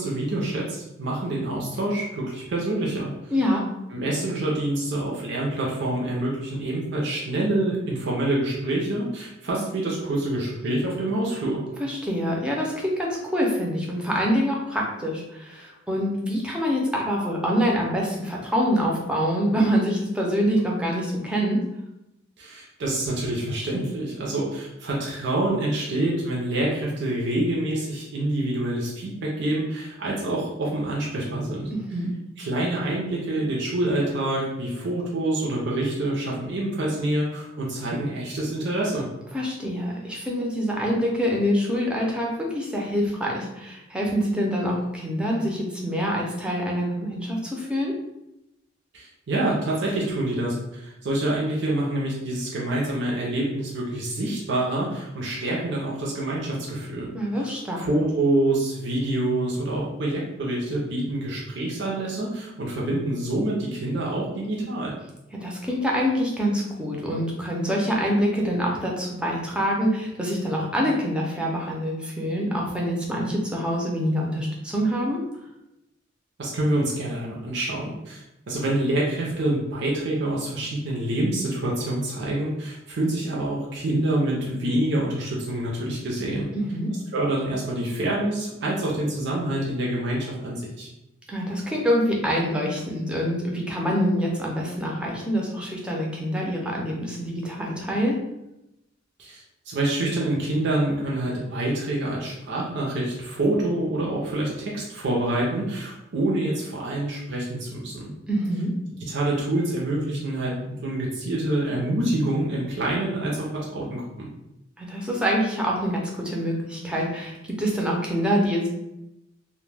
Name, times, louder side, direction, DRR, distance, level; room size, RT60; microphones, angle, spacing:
voice 1, 0.0-3.3 3.9-11.6 22.4-31.7 32.4-39.0 48.9-57.1 57.4-57.5 57.8-64.9 76.4-86.5 87.1-90.9 99.2-108.1 109.0-114.3, right 1 dB, 65° right, -4 dB, 0.5 m, -26 dB
voice 2, 3.3-3.6 11.8-21.6 31.7-32.1 39.3-47.9 57.1-57.9 65.4-75.2 86.5-86.9 91.3-98.2 108.3-108.7 114.8-118.7, equal, 5° right, -2 dB, 0.5 m, -25 dB
2.2 x 2.1 x 3.2 m, 0.88 s
head